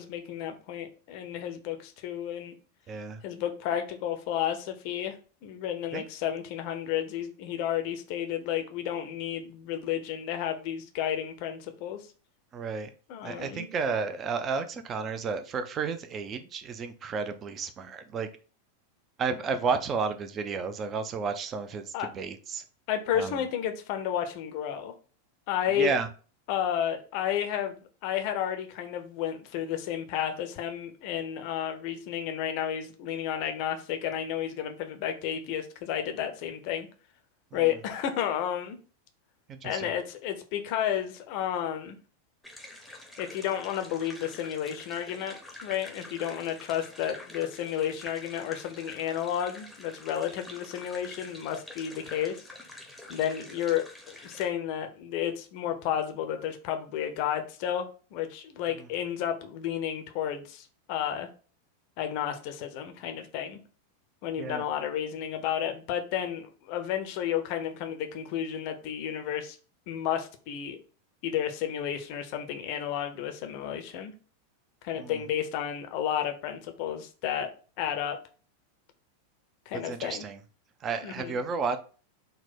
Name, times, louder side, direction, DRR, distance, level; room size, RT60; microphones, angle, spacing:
voice 1, 0.0-2.5 3.2-5.2 5.4-12.1 13.1-13.7 21.9-22.1 22.9-24.9 25.5-26.0 26.5-36.9 37.5-38.8 39.6-42.0 43.2-52.4 53.1-61.3 62.0-63.6 64.2-69.6 69.9-70.8 71.2-74.1 74.8-77.5 77.8-78.2 79.7-80.2 81.0-81.4, left 10 dB, 45° left, 6 dB, 0.6 m, -32 dB
voice 2, 2.9-3.2 5.9-6.0 12.5-12.9 13.2-18.3 19.2-22.6 23.1-23.5 25.8-26.1 37.5-37.8 39.5-39.9 58.7-58.9 64.4-64.7 74.9-75.2 79.7-80.4 80.8-81.8, right 5 dB, 25° right, 9 dB, 0.4 m, -32 dB
sound 1, 42.4-54.5, left 2 dB, ahead, 0.7 m, -47 dB
3.9 x 2.1 x 4.2 m, 0.38 s
figure-of-eight pair, 90°, 0 cm